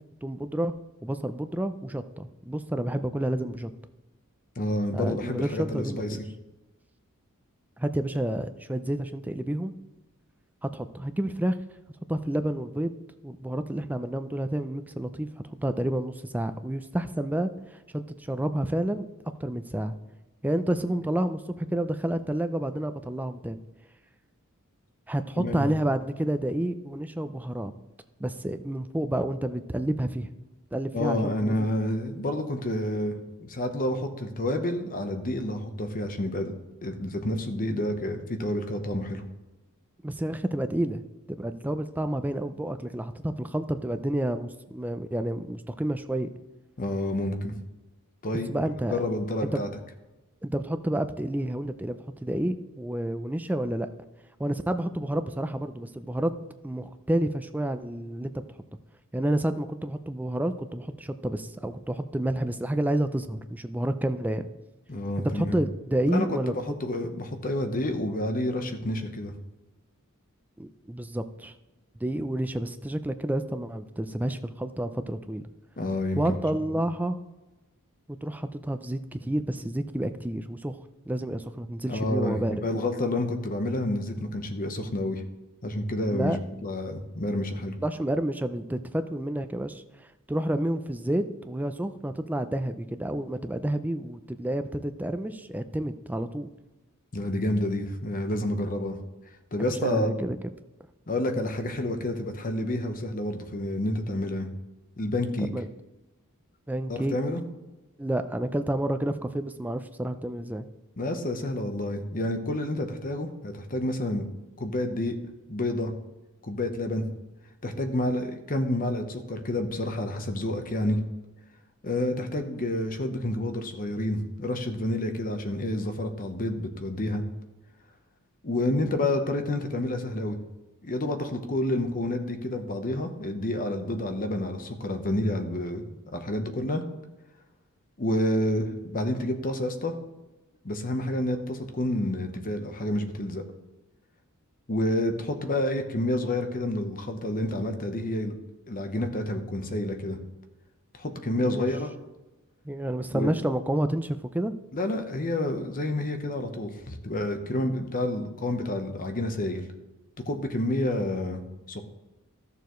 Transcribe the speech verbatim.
توم بودره وبصل بودره وشطه. بص انا بحب اكلها لازم بشطه. اه برضه آه، من بحب غير الحاجات شطه دي ما السبايسي. تجيش. هات يا باشا شويه زيت عشان تقلي بيهم. هتحط هتجيب الفراخ، هتحطها في اللبن والبيض والبهارات اللي احنا عملناهم دول، هتعمل ميكس لطيف. هتحطها تقريبا نص ساعة، ويستحسن بقى عشان تتشربها فعلا أكتر من ساعة. يعني انت سيبهم طلعهم الصبح كده ودخلها التلاجة وبعدين أبقى بطلعهم تاني. هتحط عليها تمام. بعد كده دقيق ونشا وبهارات بس من فوق بقى، وانت بتقلبها فيها، تقلب فيها اه عشان ت- انا برضه كنت ساعات لو بحط التوابل على الدقيق اللي هحطها فيه عشان يبقى ذات نفسه الدقيق ده ك- فيه توابل كده طعمه حلو. بس يا اخي تبقى تقيلة، تبقى التوابل طعمها باين قوي في بقك، لكن لو حطيتها في الخلطة بتبقى الدنيا مس... م- يعني مستقيمة شوية. اه ممكن. بص بقى طيب انت جرب الطريقة انت بتاعتك. انت بتحط بقى بتقليها، وانت بتقليها بتحط دقيق و- ونشا ولا لا؟ وانا ساعات بحط بهارات بصراحه برضو، بس البهارات مختلفه شويه عن اللي انت بتحطها. يعني انا ساعات ما كنت بحط بهارات كنت بحط شطه بس، او كنت بحط ملح بس، الحاجه اللي عايزها تظهر مش البهارات كامله يعني. اه انت بتحط تمام. لا انا دقيق كنت ولا؟ بحط بحط ايوه دقيق وعليه رشة نشا كده. بالظبط، دقيق ونشا بس. انت شكلك كده يا اسطى ما بتسيبهاش في الخلطه فتره طويله. اه يمكن عشان. وهتطلعها وتروح حاططها في زيت كتير، بس الزيت يبقى كتير وسخن، لازم يبقى سخن، ما تنزلش بيه اه وهو يبقى بارد. الغلطة اللي انا كنت بعملها ان الزيت ما كانش بيبقى سخن اوي، عشان كده مش لا بتطلع مرمشة حلو. تطلعش مقرمشة، بتتفتول منك يا باشا. تروح رميهم في الزيت وهي سخنة، هتطلع ذهبي كده. أول ما تبقى ذهبي وتلاقيها ابتدت تقرمش، اعتمد على طول. لا دي جامدة دي، آه، لازم اجربها. طب يا يا اسطى باشا كده كده. اقول لك على حاجة حلوة كده تبقى تحلي بيها وسهلة برضه في ان انت تعملها. البان طب ما كيك. بان تعرف كيك؟ تعمله؟ لا أنا أكلتها مرة كده في كافيه بس ما أعرفش بصراحة بتعمل إزاي. لا يا اسطى سهلة والله، يعني كل اللي انت هتحتاجه هتحتاج مثلا كوباية دقيق، بيضة، كوباية لبن، تحتاج معلقة كام معلقة سكر كده بصراحة على حسب ذوقك يعني. أه تحتاج آه، شوية بيكنج باودر صغيرين، رشة فانيليا كده عشان ايه الزفرة بتاع البيض بتوديها. وان انت بقى طريقة ان انت تعملها سهلة قوي. يا دوب تخلط كل المكونات دي كده في بعضيها، الدقيق على البيض على اللبن على السكر على الفانيليا على على الحاجات دي كلها. وبعدين تجيب طاسة يا اسطى، بس اهم حاجة ان هي الطاسة تكون تيفال او حاجة مش بتلزق. وتحط بقى ايه كمية صغيرة كده من الخلطة اللي انت عملتها دي، هي العجينة بتاعتها بتكون سايلة كده. تحط كمية ماشي. صغيرة. يعني مستناش لما قوامها تنشف وكده؟ لا لا هي زي ما هي كده على طول، تبقى الكريم بتاع القوام بتاع العجينة سايل. تكب كمية صغ-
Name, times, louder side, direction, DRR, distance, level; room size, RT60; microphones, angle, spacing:
voice 1, 0.2-0.7 1.0-3.7 4.9-6.0 7.8-9.7 10.6-11.6 12.1-13.0 13.2-15.3 15.6-19.1 19.4-20.0 20.4-23.6 25.1-27.7 28.2-30.3 30.7-31.6 40.0-41.0 41.4-46.3 48.5-49.0 49.5-49.6 50.4-53.9 54.4-56.3 56.6-58.5 59.1-64.4 65.2-66.6 70.6-71.5 72.0-75.4 76.2-77.2 78.1-80.8 81.1-82.6 86.1-86.4 87.8-96.5 99.8-100.4 105.5-105.7 106.7-107.2 108.0-110.7 151.4-151.7 152.7-154.5, right 1 dB, 10° right, 9 dB, 0.4 m, -29 dB
voice 2, 4.6-6.1 25.4-25.7 30.9-36.6 36.8-39.2 46.8-47.5 48.2-48.5 48.9-49.7 64.9-65.6 66.1-69.3 75.8-76.4 81.9-85.2 85.6-86.4 86.6-87.7 97.1-99.0 99.5-100.1 101.1-104.5 105.0-105.5 106.9-107.4 111.0-114.3 114.6-115.1 115.5-115.9 116.4-117.0 117.6-121.0 121.8-127.2 128.4-130.4 130.8-136.8 138.0-139.9 140.6-143.4 144.7-148.3 148.7-150.2 150.9-151.9 153.1-153.3 154.7-159.6 160.3-161.4 161.7-161.8, left 1 dB, 40° left, 6 dB, 1.0 m, -29 dB
13.5 x 6.9 x 3.1 m, 1.1 s
head